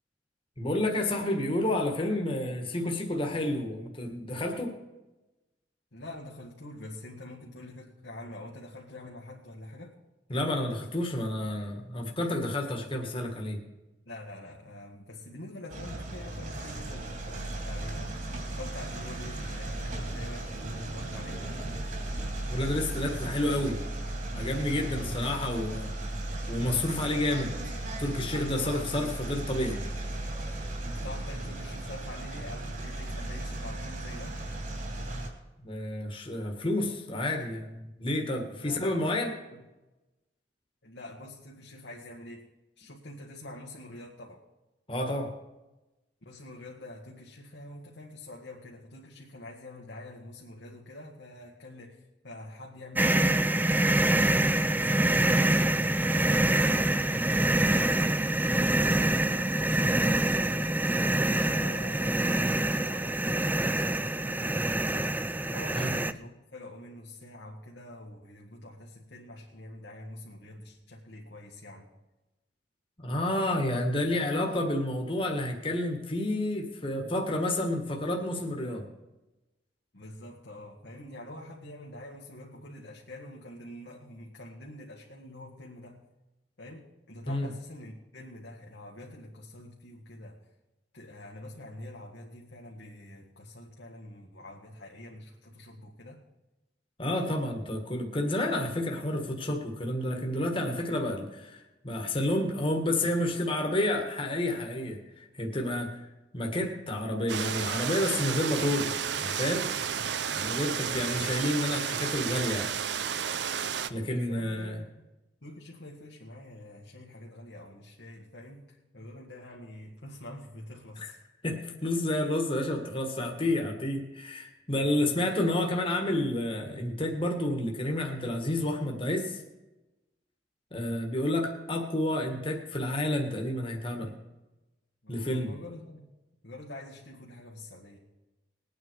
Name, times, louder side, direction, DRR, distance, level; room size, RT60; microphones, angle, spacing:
voice 1, 0.6-4.7 10.3-13.6 22.5-23.8 24.3-25.9 26.5-27.5 28.0-29.8 35.6-39.4 44.9-45.3 65.7-65.9 73.0-78.9 87.3-87.5 97.0-106.1 106.3-109.7 110.3-112.7 113.9-114.8 121.0-121.1 121.4-129.4 130.7-134.1 135.1-135.5, left 1 dB, 30° left, 2 dB, 1.7 m, -30 dB
voice 2, 5.9-9.9 14.1-18.3 18.6-21.4 25.0-25.4 28.5-29.0 30.2-30.3 30.8-34.4 38.6-39.0 39.5-39.6 40.8-42.5 42.8-44.4 46.2-57.3 58.2-65.3 65.5-71.9 79.9-86.0 86.6-90.5 90.9-96.2 114.1-114.8 115.4-121.2 124.7-125.4 135.0-136.1 136.4-138.0, left 1 dB, 75° left, -2 dB, 1.9 m, -46 dB
sound 1, 15.7-35.3, right 1 dB, 45° right, 2.9 m, -36 dB
sound 2, 52.9-66.1, right 1 dB, 10° right, 0.5 m, -25 dB
sound 3, 107.3-113.9, right 8 dB, 75° right, 0.7 m, -32 dB
20.5 x 9.2 x 4.7 m, 1.0 s
head